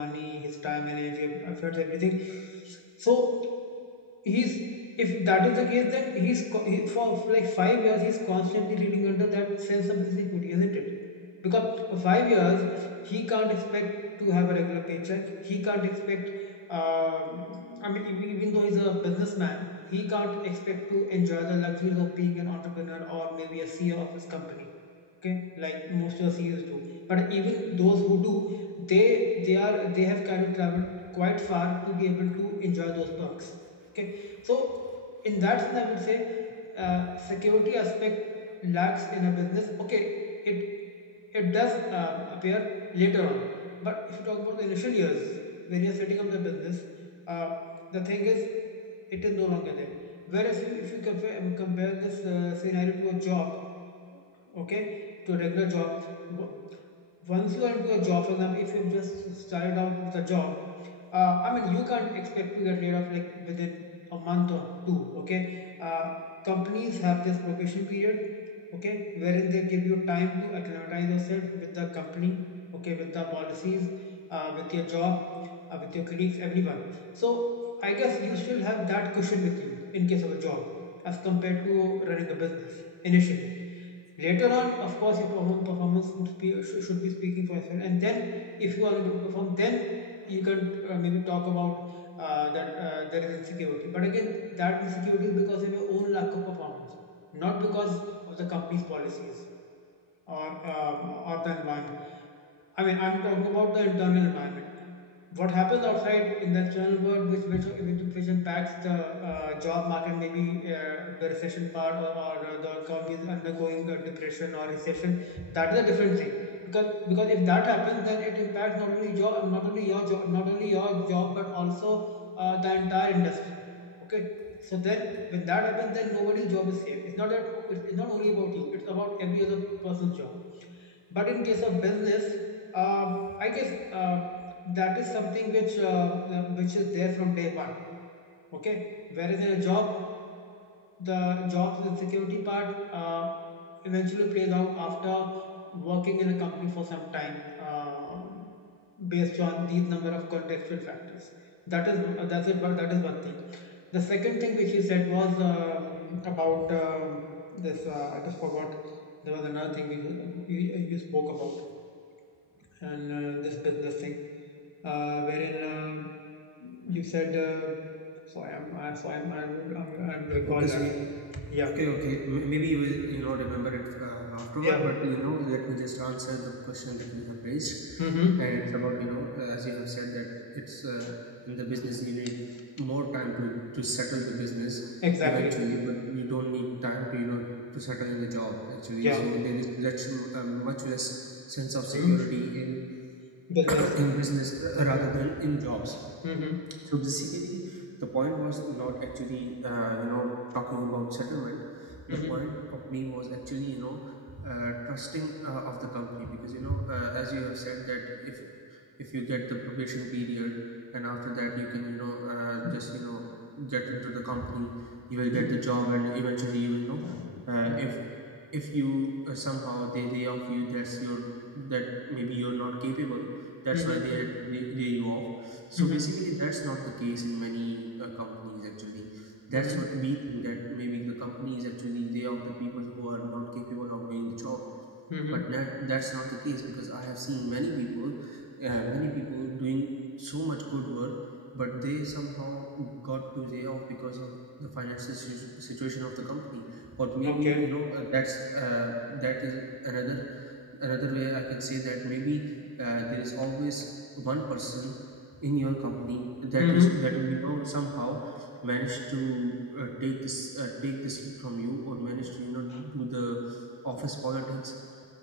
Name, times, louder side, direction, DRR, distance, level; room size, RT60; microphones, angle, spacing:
voice 1, 0.0-3.5 4.2-10.9 11.4-12.7 13.0-16.3 16.7-24.6 25.2-28.5 28.8-30.9 31.1-33.5 33.9-34.8 35.2-36.4 36.7-38.2 38.6-40.2 40.4-40.7 41.3-43.5 43.8-45.3 45.7-46.8 47.3-47.7 47.9-48.6 49.1-49.9 50.3-53.6 54.5-56.6 57.3-60.6 61.1-63.8 64.1-68.2 68.7-72.4 72.7-74.0 74.3-75.3 75.7-76.9 77.2-80.7 81.0-83.5 84.2-88.3 88.6-89.9 90.3-91.8 92.2-96.8 97.3-99.4 100.3-101.9 102.8-104.6 105.3-116.4 116.7-122.1 122.4-123.4 124.1-130.3 131.1-132.3 132.7-134.4 134.6-137.8 138.5-140.0 141.0-143.4 143.8-145.3 145.7-148.5 149.0-151.2 151.7-153.7 153.9-157.2 157.5-158.8 159.2-161.6 162.8-164.2 164.8-166.1 166.6-167.8 168.3-170.9 171.5-171.8 174.6-174.9 178.0-178.4 181.0-181.1 185.0-185.6 189.0-189.3 191.9-192.3 193.5-193.9 194.9-195.1 196.2-196.7 202.1-202.4 212.6-212.8 215.3-215.5 217.0-217.8 223.7-224.1 225.8-226.0 229.5-229.8 235.1-235.4 247.2-247.7 256.6-256.9 262.7-262.8, left 4 dB, 85° left, 4 dB, 1.1 m, -28 dB
voice 2, 170.3-171.0 171.4-171.5 171.8-178.1 178.4-180.3 180.5-181.1 181.5-182.3 182.8-184.8 185.2-187.4 187.7-192.8 193.7-196.0 196.8-200.3 200.5-208.3 209.0-210.5 210.9-213.2 213.5-214.7 215.1-217.0 217.5-218.0 218.5-221.3 221.5-234.6 235.3-239.9 240.2-241.1 241.5-250.5 250.8-252.4 252.8-253.9 254.2-254.9 255.4-264.7, right 2 dB, 45° right, 0 dB, 1.7 m, -32 dB
16.0 x 13.0 x 3.1 m, 2.4 s
wide cardioid pair, 55°, 46 cm